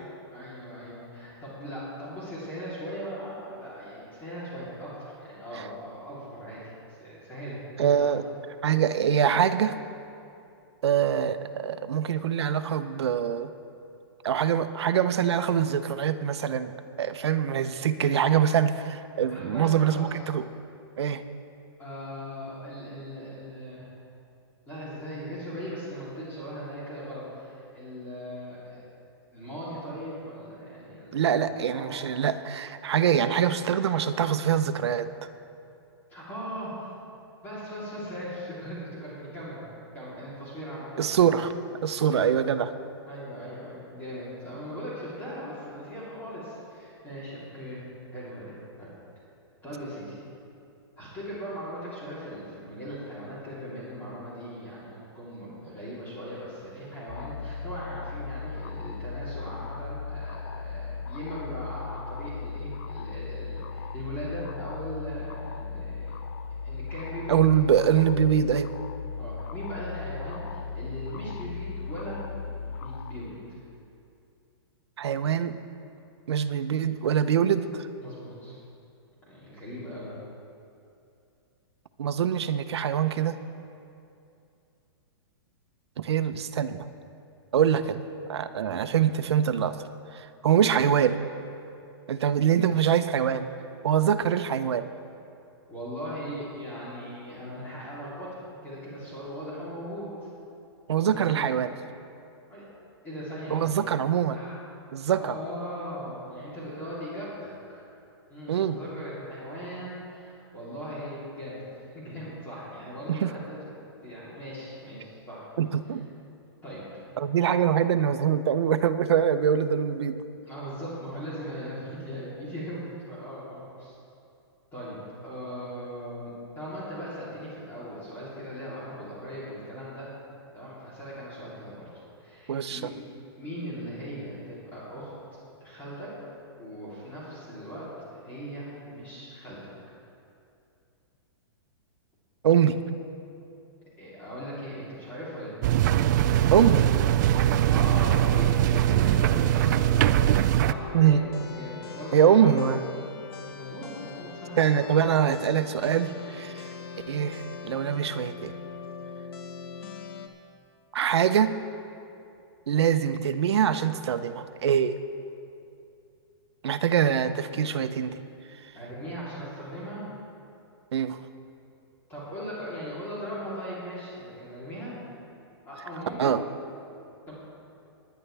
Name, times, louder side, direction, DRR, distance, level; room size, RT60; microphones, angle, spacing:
voice 1, 0.3-8.1 19.3-20.2 21.8-23.9 24.7-28.8 29.3-32.0 36.1-36.9 37.4-39.6 39.9-41.3 41.9-42.3 43.0-47.8 48.1-48.9 49.6-50.2 51.0-66.2 66.6-67.4 69.2-73.6 78.0-78.5 79.3-80.1 95.7-100.3 101.0-101.4 102.5-102.6 103.0-103.7 104.3-104.6 105.1-107.8 108.3-113.6 114.0-115.5 115.9-116.0 116.6-116.8 120.4-123.9 124.7-125.0 125.2-130.1 130.5-132.9 133.4-135.1 135.6-136.1 136.6-137.9 138.1-139.6 144.0-145.6 147.3-152.7 153.4-154.8 168.7-170.0 172.1-174.9 175.6-176.4 177.3-177.4, equal, 15° left, -9 dB, 3.3 m, -39 dB
voice 2, 7.8-8.2 8.6-9.7 10.8-13.5 14.2-20.4 21.0-21.2 31.1-35.1 41.0-41.5 41.8-42.7 67.3-68.7 75.0-75.6 76.3-77.9 82.0-83.4 86.0-86.8 87.5-88.0 88.3-89.8 90.1-91.2 92.1-93.5 93.8-94.9 100.9-101.7 103.5-104.4 104.9-105.4 108.5-108.8 113.1-113.3 115.6-116.0 117.2-120.2 132.5-132.8 142.4-142.8 146.5-146.9 150.9-151.2 152.1-152.8 154.6-156.7 157.1-158.5 160.9-161.5 162.7-165.0 166.6-168.2 170.9-171.2 176.2-176.4, right 9 dB, 80° right, 11 dB, 0.7 m, -24 dB
sound 1, 57.1-73.3, left 5 dB, 40° left, 0.6 m, -36 dB
sound 2, 145.6-150.7, right 12 dB, 45° right, 0.4 m, -21 dB
sound 3, 150.7-160.3, left 6 dB, 60° left, 1.1 m, -41 dB
19.5 x 10.0 x 3.4 m, 2.6 s
hypercardioid pair, 155°, 14 cm